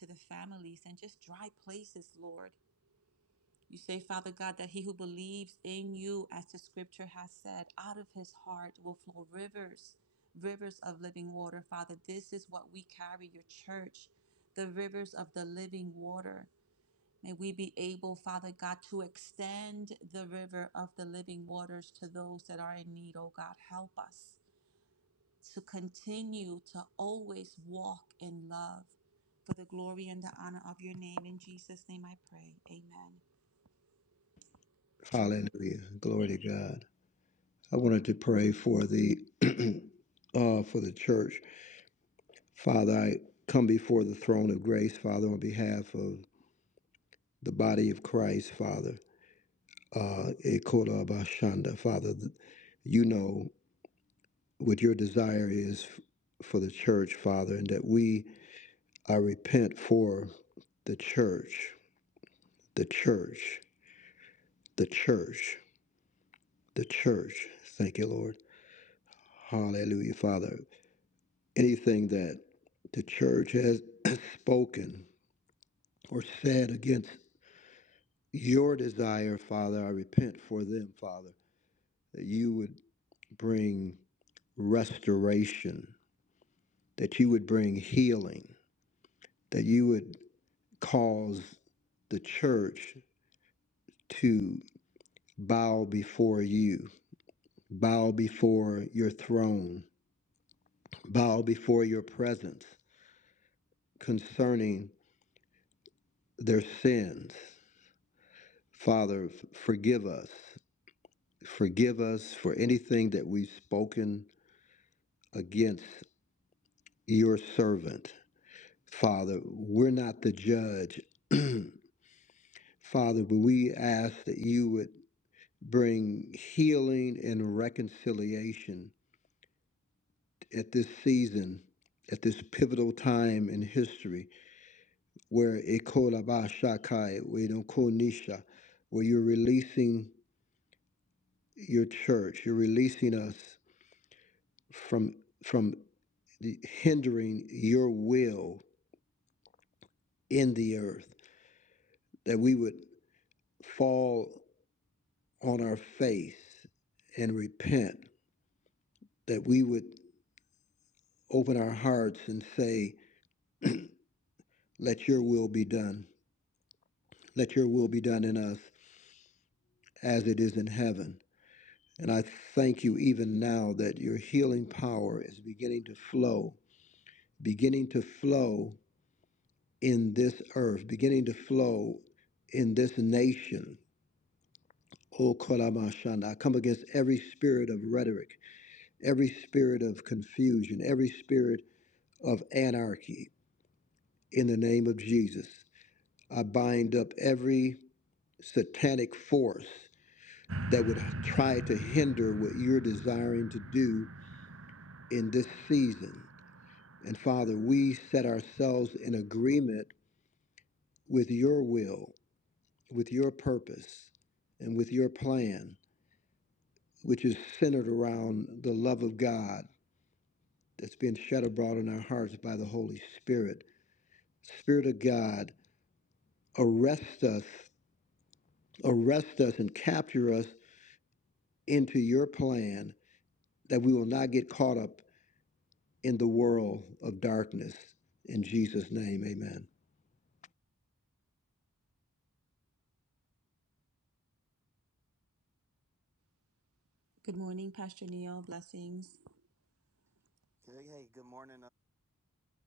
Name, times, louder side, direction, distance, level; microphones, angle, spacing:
voice 1, 0.0-2.5 3.7-9.9 10.3-14.1 14.6-16.5 17.2-24.3 25.4-28.9 29.5-33.2 35.2-35.4 36.0-36.4 247.2-249.3, right 4 dB, 80° right, 1.5 m, -43 dB
voice 2, 35.0-36.8 37.7-39.9 40.3-41.8 42.6-46.2 47.4-49.0 49.9-53.5 54.6-56.0 56.4-58.7 59.0-60.4 60.9-61.8 62.8-64.3 64.8-65.6 66.8-68.9 69.3-70.6 71.6-72.4 72.9-75.0 76.0-77.2 77.5-77.8 78.3-81.3 82.1-82.7 83.4-84.0 84.6-85.9 87.0-88.4 89.5-90.2 90.8-91.6 92.1-92.9 94.1-94.6 95.4-97.0 97.7-99.8 100.9-102.8 104.0-104.9 106.4-107.6 108.3-108.5 108.7-110.6 111.4-114.2 115.3-116.0 117.1-121.0 121.3-121.7 122.5-124.9 125.4-128.9 130.5-131.6 132.1-134.8 135.3-140.1 141.6-143.6 144.7-145.8 146.4-148.6 150.3-151.1 152.3-152.8 153.6-154.4 155.4-156.7 157.1-158.1 159.3-160.0 161.3-163.0 163.6-163.9 164.8-166.1 167.2-169.2 170.0-171.2 171.5-176.5 177.1-178.8 179.8-182.0 182.5-183.8 185.1-191.6 192.2-193.3 194.3-195.6 196.3-197.8 198.4-199.9 200.2-204.1 205.1-206.2 207.0-209.8 211.1-212.1 212.9-214.1 214.6-215.7 217.0-219.7 220.8-223.6 224.4-225.5 226.5-227.7 228.8-231.0 231.7-232.9 233.7-235.0 236.0-237.9 238.3-239.6, left 4 dB, 35° left, 0.4 m, -30 dB
sound 1, 200.5-207.9 208.4-208.5, right 1 dB, 60° right, 2.6 m, -42 dB
voice 3, 250.6-251.7, right 1 dB, 10° right, 3.1 m, -54 dB
head